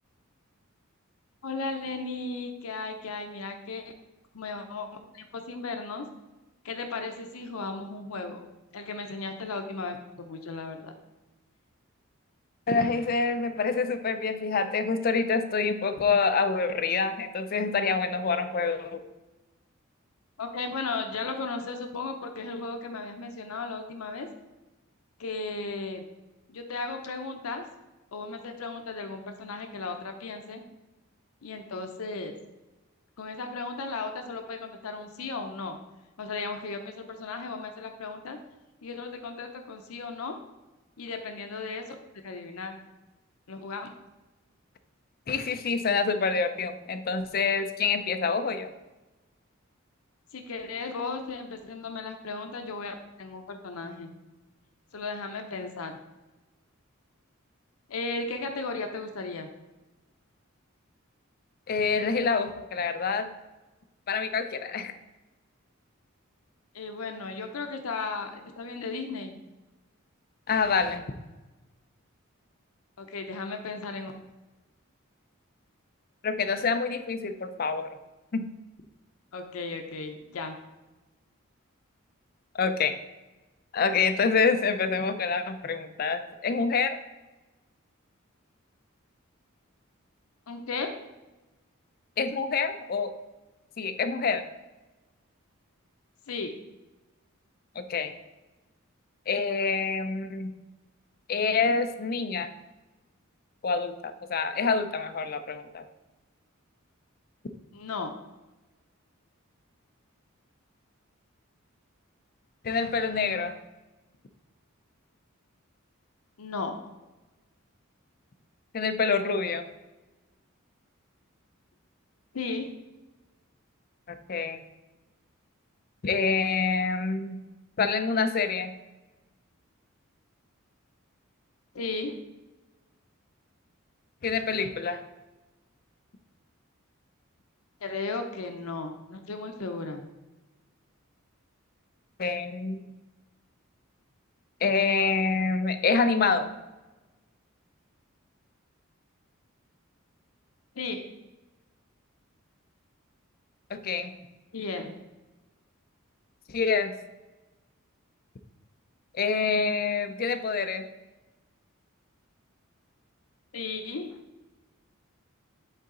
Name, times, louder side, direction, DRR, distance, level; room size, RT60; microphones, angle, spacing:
voice 1, 1.4-3.9 4.3-6.0 6.6-8.4 8.7-10.9 20.4-24.3 25.2-26.0 26.5-27.7 28.1-30.6 31.4-32.3 33.2-35.8 36.2-38.4 38.8-40.4 41.0-42.0 42.2-42.8 43.5-43.9 50.3-54.2 54.9-56.0 57.9-59.5 66.7-69.3 73.0-74.1 79.3-80.6 90.5-90.9 96.3-96.5 107.7-108.1 116.4-116.7 122.3-122.7 131.7-132.2 137.8-140.1 150.8-151.0 154.5-155.0 163.5-164.2, left 3 dB, 90° left, 5 dB, 0.6 m, -35 dB
voice 2, 12.7-19.0 45.3-48.7 61.7-63.3 64.1-64.9 70.5-71.0 76.2-78.0 78.3-78.5 82.5-82.9 83.7-87.0 92.2-93.1 93.8-94.4 97.8-98.1 99.3-100.5 101.3-102.5 103.6-105.9 112.6-113.5 118.7-119.6 124.1-124.6 126.0-127.4 127.8-128.7 134.2-135.0 142.2-142.8 144.6-146.5 153.7-154.1 156.5-156.9 159.1-160.9, left 5 dB, 45° left, 9 dB, 0.5 m, -26 dB
8.0 x 3.9 x 3.7 m, 1.1 s
head